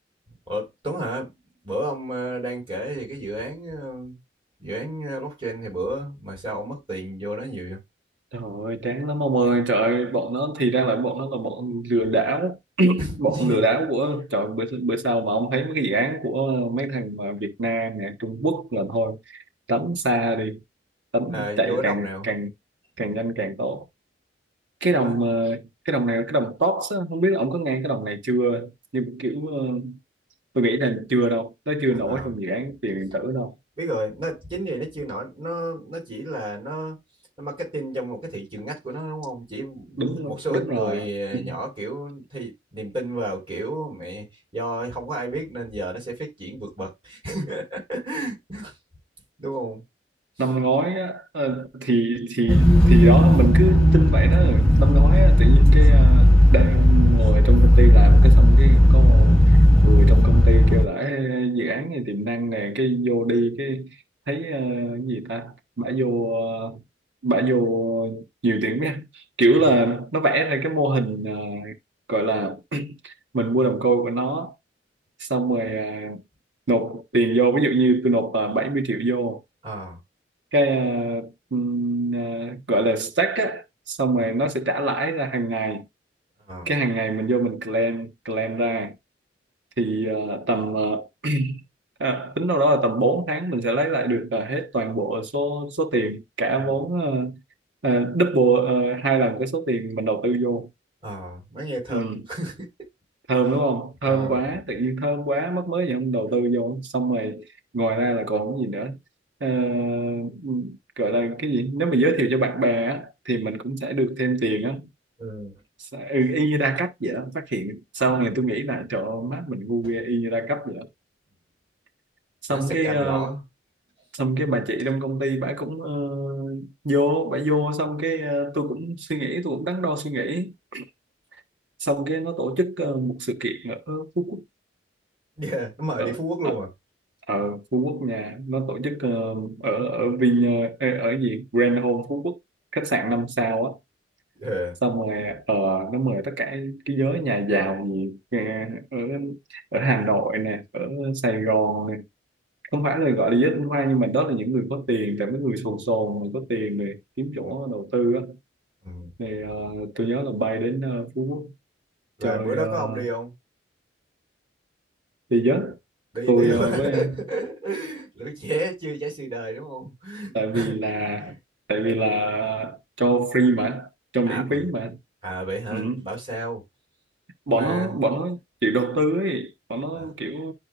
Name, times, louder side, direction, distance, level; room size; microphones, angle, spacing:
voice 1, 0.5-1.3 1.6-4.2 4.6-7.8 13.0-13.6 21.3-22.3 24.9-25.2 31.9-32.3 32.9-33.0 33.8-37.0 37.4-48.8 49.4-49.8 50.4-50.5 69.6-69.7 79.6-80.0 84.2-84.3 86.4-86.7 101.0-102.7 104.0-104.4 115.2-115.6 119.8-120.0 122.5-123.4 135.4-136.7 144.3-144.8 157.4-157.5 158.8-159.1 162.2-163.3 166.1-170.8 171.2-171.3 174.3-174.6 175.2-176.6 177.5-177.9 179.9-180.1, right 1 dB, 30° right, 4.3 m, -31 dB
voice 2, 8.3-19.4 19.7-20.6 21.1-22.5 23.0-23.8 24.8-30.0 30.5-33.6 40.0-41.5 50.4-59.4 59.8-63.9 64.3-66.8 67.2-71.7 72.1-74.5 75.2-76.2 76.7-79.4 80.5-85.9 86.7-89.0 89.8-91.6 92.0-97.4 97.8-100.7 101.9-102.2 103.3-107.5 107.7-109.0 109.4-114.9 115.9-120.9 122.4-123.3 124.1-130.8 131.8-134.4 136.0-136.1 136.4-136.5 137.3-142.4 142.7-143.8 144.8-152.0 152.7-158.4 159.2-161.5 162.2-163.0 165.3-165.8 166.3-167.1 170.3-171.4 171.7-173.9 174.1-175.0 175.7-176.0 177.5-180.5, right 2 dB, 85° right, 1.3 m, -24 dB
sound 1, 52.5-60.8, equal, 5° left, 1.4 m, -13 dB
10.5 x 4.8 x 2.5 m
head